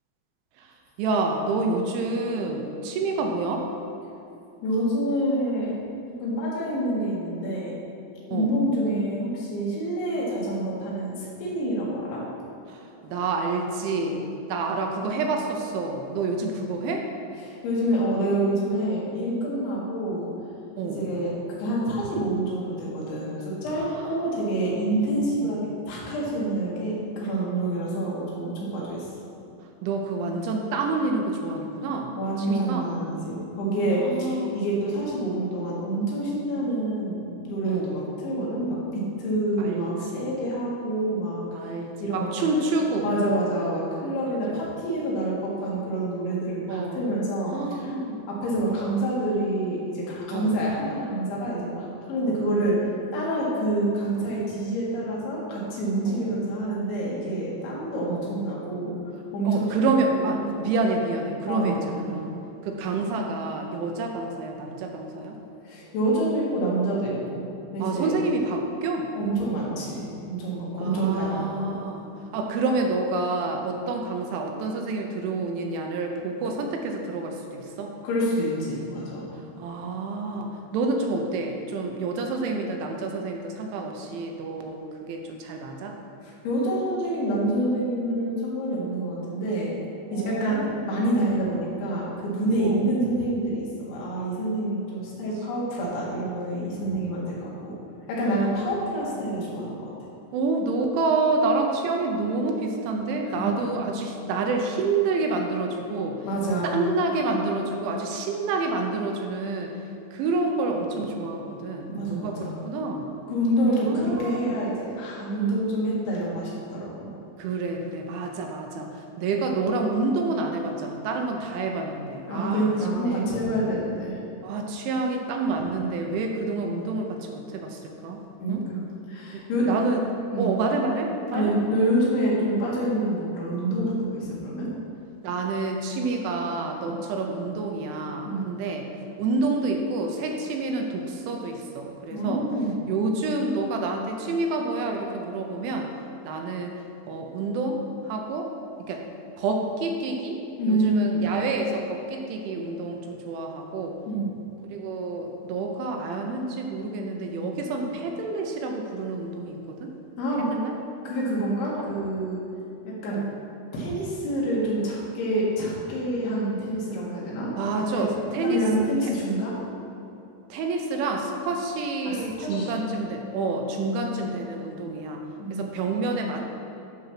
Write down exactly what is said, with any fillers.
야, 너 요즘 취미가 뭐야? 요즘에 조금 빠져있는 게 있는데, 어, 운동 중에 혹시 실내 자전거 타는 스피닝이라고 알아? 나 알지. 나 알아. 그거 해봤었어. 너 요즘 그거 해? 요즘에, 어, 내가 요즘에 일 끝나고 어, 이제 그게 한 사십오 분 정도 되거든. 그래서 짧고 되게 어. 인텐시브하게 딱 할 수 있는 게 그런 운동이라서 요즘 엄청 빠져있어. 너 그 완전 땀 흘리는 거 좋아하는구나. 취미가. 완장난이지. 거기에 이게 또 사십오 분 동안 엄청 신나는 노래를 또 어, 막 틀거든. 막 비트 막 세게 알지. 하고 막 알지. 이런 막 약간 춤추고. 맞아 맞아 막 클럽이나 맞아. 파티에서 나올 법한 그런 노래들을 막 어. 틀면서 앞에서 막 강사들이 이제 가- 어. 강사야. 강사가 이제 막 하는데 그거를 따라 그 강사의 지시에 따라서 같이 어. 움직이면서 하는데 이게 땀도 어. 엄청 나고 어, 엄청 그러면, 아, 힘들고 미안해, 미안해. 그러면 어 있잖아. 그 강사가 여자 강사야, 남자 강사야? 여자도 있고 남자도 있고 근데 아, 이제 선생님이 바뀌어? 엄청 많지 엄청 많고 엄청 다양해 아, 아, 그러면 너가 어떤 강사, 어떤 선생님이 들어오느냐를 보고 선택해서 들어갈 수도 있어? 그럴 수도 있지 맞아 아, 너는 좀 어때? 좀 여자 선생님이든 남자 선생님이든 상관없이 너 그게 좀 잘 맞아? 여자 선생님 남자 선생님은 상관이 없는 것 같은데 이제 약간 어, 많이 다니다 보니까 그 눈에 어, 익는 선생님들이 있어 아 이 선생님은 좀 스타일이 파워풀하다 이러면은 이 선생님한테 가고 약간 나는 파워풀한 스타일을 좋아하는 것 같아 어, 너가 나랑 취향이 너무 비슷한데? 나도 아주 히- 나를 힘들게 만들어주고, 맞아 땀나게 만들어주고, 아주 신나게 만들어주는 그런 걸 엄청 좋아하거든. 맞아 너가 맞아 그렇구나. 그 운동을 좀 그렇게 해야 아, 이제 아 운동 좀 했다 이런 맛이 있더라고 그래, 그래. 맞아, 맞아. 내가 너랑 운동은 안 해봤잖아. 다른 건 다 해봤는데. 아 아, 그러니까 한번 아쉽네. 같이 해봐야 되는데 아, 취향이 딱 맞는데 왜 그동안 운동을 같이 못 해봤을까? 응? 그러니까 요 나는, 어, 음. 말해, 말해? 아니, 빨리? 너 요즘에 좀 빠져있는 뭐 그런 운동 같은 거 있어, 그러면? 나는 취미가 너처럼 운동이야. 음. 근데 운동도 있고 새 취미는 독서도 있어. 그래서 어, 요즘 너가 나한테 취미가 뭐야? 이렇게 물어보면 나는 어, 운동하고, 그러니까 걷기 뛰기? 요즘은 음, 야외에서 걷기 뛰기 운동 좀 좋아하고, 음. 그리고 너가 아는지 모르겠는데 여기선 패들렛이라고 부르는 운동이 있거든? 아, 패들렛? 그게 그건가? 알아? 그, 약간 테니스를 좀 작게, 작게 한 테니스라고 해야 되나? 맞아. 약간, 약간 그냥 테니스, 테니스 중간? 테니스랑 아, 스쿼시 스쿼시. 중간쯤 돼, 어, 중간쯤 되는 운동이야. 그래서 음. 벽면에 맞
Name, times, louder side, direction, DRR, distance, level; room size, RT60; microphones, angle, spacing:
voice 1, 0.6-3.7 8.3-8.6 12.7-17.1 20.8-21.1 23.8-24.1 24.7-24.8 25.4-25.6 27.2-27.5 29.6-32.9 33.8-34.5 37.6-38.0 39.6-40.4 41.5-43.1 44.3-44.7 46.7-47.1 47.5-48.2 50.3-50.6 52.2-52.4 56.1-56.3 58.0-58.3 59.4-62.3 62.6-65.4 67.8-69.1 70.8-77.9 79.6-86.0 90.1-90.8 92.6-92.9 96.9-97.1 98.2-98.7 100.3-106.3 106.6-109.7 110.1-113.1 113.7-114.6 117.4-123.2 124.4-128.2 128.5-128.6 129.7-130.0 130.4-131.5 135.2-138.9 139.2-142.5 142.9-145.9 146.2-146.7 147.1-148.5 148.8-149.0 149.4-150.4 150.7-154.0 154.7-159.9 160.5-160.8 161.8-161.9 163.1-163.3 167.6-168.6 169.0-169.1 170.5-175.2 175.5-176.5, right 3 dB, 80° right, 2 dB, 3.0 m, -28 dB
voice 2, 4.6-5.8 6.1-7.8 8.3-12.3 17.4-20.3 21.0-21.3 21.6-29.1 32.1-41.5 42.0-42.6 43.0-47.5 48.3-52.8 53.1-58.9 59.3-59.8 61.5-61.8 62.1-62.2 65.6-67.5 67.7-68.1 69.2-71.7 78.0-79.3 86.2-89.8 90.1-97.8 98.1-99.9 103.4-103.6 106.3-106.7 111.9-112.6 113.3-117.1 122.3-124.2 128.4-128.8 129.1-129.7 130.3-130.5 131.3-134.7 136.9-137.0 138.3-138.5 142.1-142.7 150.6-151.2 154.1-154.3 160.2-160.5 161.1-162.4 162.9-163.3 163.7-167.6 168.3-169.6 172.1-172.7 173.8-173.9 175.4-175.6, right 1 dB, 75° left, -5 dB, 3.9 m, -27 dB
10.5 x 4.0 x 5.8 m, 2.9 s
omnidirectional pair, 5.6 m